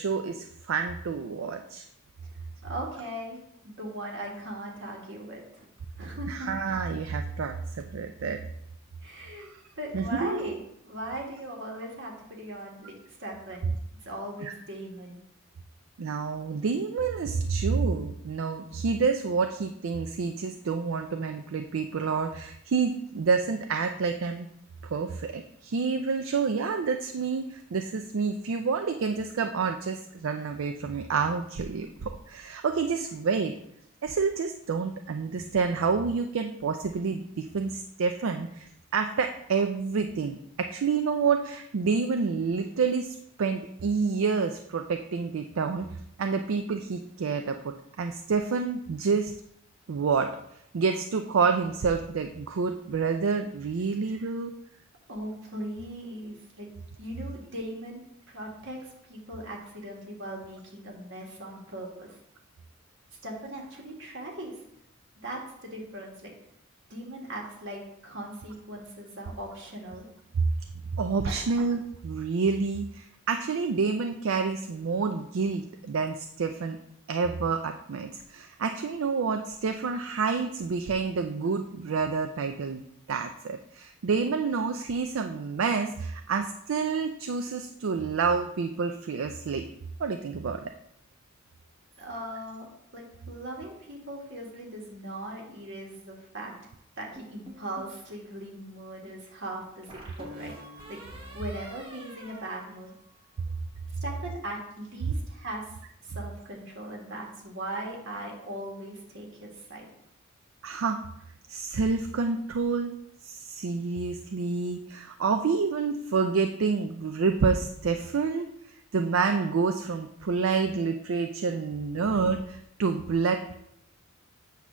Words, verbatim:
Show is fun to watch. Okay, the one I can't argue with. Ah, you have to accept it. But why? Why do you always have to put it on like Stefan? It's always Damon. Now, Damon is true. No, he does what he thinks. He just don't want to manipulate people, or he doesn't act like I'm perfect. He will show, yeah, that's me. This is me. If you want, you can just come or just run away from me. I'll kill you. Okay, just wait. I still just don't understand how you can possibly defend Stefan after everything. Actually, you know what? Damon literally spent years protecting the town and the people he cared about. And Stefan just what? Gets to call himself the good brother? Really, though? Oh, please. Like, you know, Damon protects people accidentally while making a mess on purpose. Stefan actually tries. That's the difference. Like, Demon acts like consequences are optional. Optional? Really? Actually, Damon carries more guilt than Stefan ever admits. Actually, you know what? Stefan hides behind the good brother title. That's it. Damon knows he's a mess and still chooses to love people fiercely. What do you think about it? Uh, like, loving people fiercely does not erase the fact that he impulsively murders half the city, right? Like, whenever he's in a bad mood, Stefan at least has self control, and that's why I always take his side. Huh? Self control? Seriously? Are we even forgetting Ripper Stefan? The man goes from polite literature nerd to blood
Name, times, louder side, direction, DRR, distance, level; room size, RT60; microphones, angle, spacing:
voice 1, 0.0-1.9 6.3-8.4 9.4-9.5 9.9-10.5 14.4-14.5 16.0-24.5 24.9-33.5 34.0-49.3 49.9-50.3 50.7-54.5 70.9-76.8 77.1-82.8 83.1-89.7 90.0-90.6 110.6-111.0 111.5-113.0 113.2-118.5 118.9-123.5, right 5 dB, 80° right, 6 dB, 0.4 m, -28 dB
voice 2, 2.6-3.4 3.6-5.7 6.0-6.5 9.0-9.5 9.8-13.7 14.0-15.2 55.1-56.7 57.0-62.2 63.2-64.5 65.2-66.3 66.9-70.1 71.3-71.8 92.0-92.7 92.9-96.5 97.0-100.6 100.9-102.9 104.0-105.6 106.0-109.9, right 1 dB, 60° right, -1 dB, 1.7 m, -39 dB
sound 1, 97.2-98.0 99.9-103.5, equal, 25° right, 1.1 m, -46 dB
8.0 x 2.8 x 6.1 m, 0.76 s
head